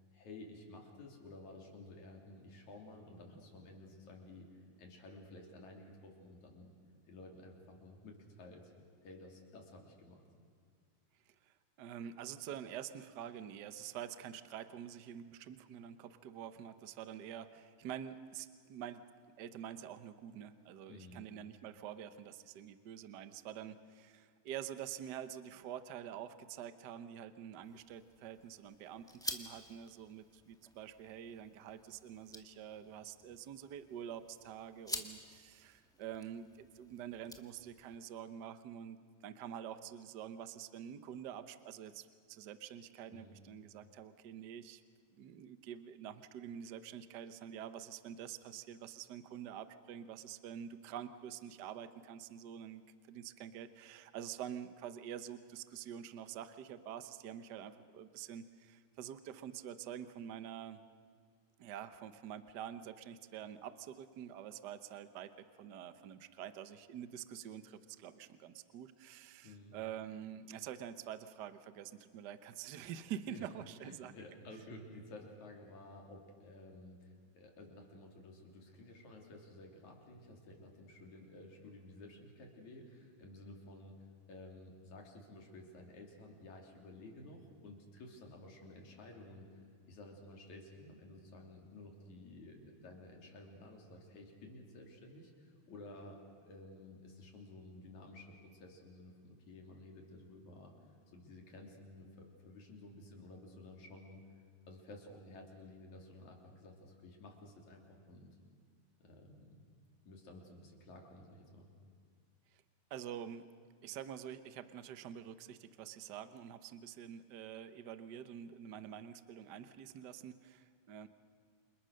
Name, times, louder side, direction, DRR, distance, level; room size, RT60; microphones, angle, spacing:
voice 1, 0.1-4.5 4.8-6.7 7.1-8.7 9.0-10.2 20.9-21.3 43.1-43.4 69.4-69.8 73.2-73.5 73.8-89.6 89.9-100.7 101.1-104.2 104.7-108.3 109.0-109.6 110.1-111.7, left 2 dB, 80° left, 1 dB, 4.5 m, -53 dB
voice 2, 11.3-19.0 19.4-44.8 45.1-52.8 53.1-60.8 61.6-74.2 112.5-112.6 112.9-113.5 113.8-121.1, right 9 dB, 65° right, 11 dB, 1.0 m, -47 dB
lighter flick, 27.6-37.9, left 1 dB, ahead, 0.9 m, -49 dB
29.0 x 26.5 x 6.5 m, 2.2 s
omnidirectional pair, 3.3 m